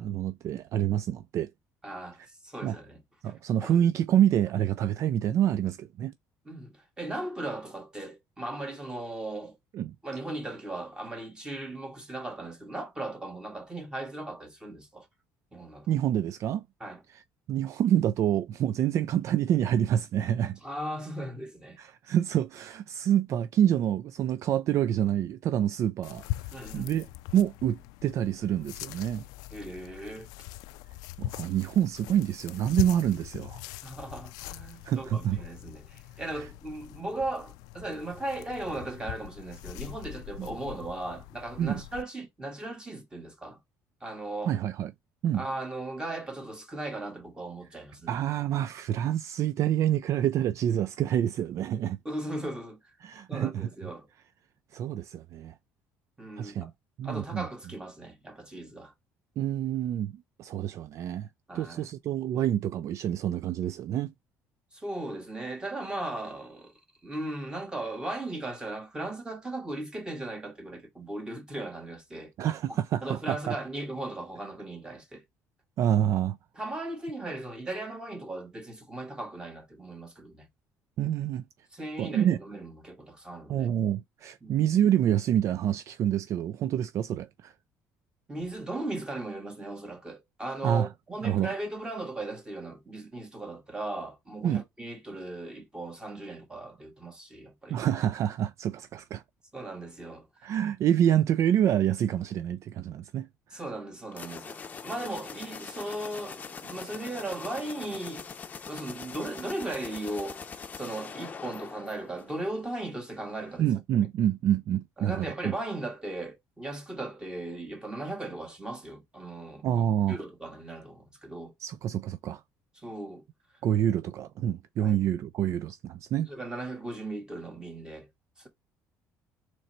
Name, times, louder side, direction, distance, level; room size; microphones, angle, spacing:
voice 1, 0.0-1.5 2.6-2.8 3.2-6.1 9.7-9.9 15.9-16.7 17.1-17.2 17.5-20.6 21.8-26.2 26.7-27.1 27.3-29.2 31.2-33.6 34.8-35.4 40.4-40.5 41.6-41.8 44.5-44.9 45.2-45.5 48.1-52.0 53.0-53.7 54.7-55.5 56.4-56.7 57.0-57.5 59.4-61.3 61.5-64.1 72.4-73.6 75.8-76.4 81.0-81.4 82.0-82.4 83.5-87.5 90.6-90.9 91.2-91.5 94.4-94.6 97.7-99.2 100.4-103.6 113.6-115.5 119.6-120.2 121.6-122.4 123.6-126.3, right 10 dB, 55° right, 0.3 m, -27 dB
voice 2, 1.8-3.0 3.6-3.8 6.5-9.6 10.0-15.1 15.5-15.9 16.8-17.0 20.6-21.8 26.5-26.9 29.5-30.3 33.8-43.6 44.0-44.5 45.3-48.2 52.0-52.8 53.3-54.1 56.2-56.7 57.0-58.9 61.5-61.9 64.7-66.7 67.0-72.3 72.7-75.2 76.6-80.5 81.7-83.7 84.4-84.7 88.3-97.8 99.5-100.3 103.5-104.6 104.8-108.3 108.7-113.7 115.0-121.5 122.8-123.2 124.8-125.0 126.2-128.1, right 2 dB, 15° right, 2.0 m, -37 dB
sound 1, 26.0-42.0, left 16 dB, 90° left, 0.3 m, -41 dB
sound 2, 104.1-112.8, left 5 dB, 25° left, 0.7 m, -43 dB
3.9 x 3.1 x 4.3 m
cardioid pair, 125°, 6 cm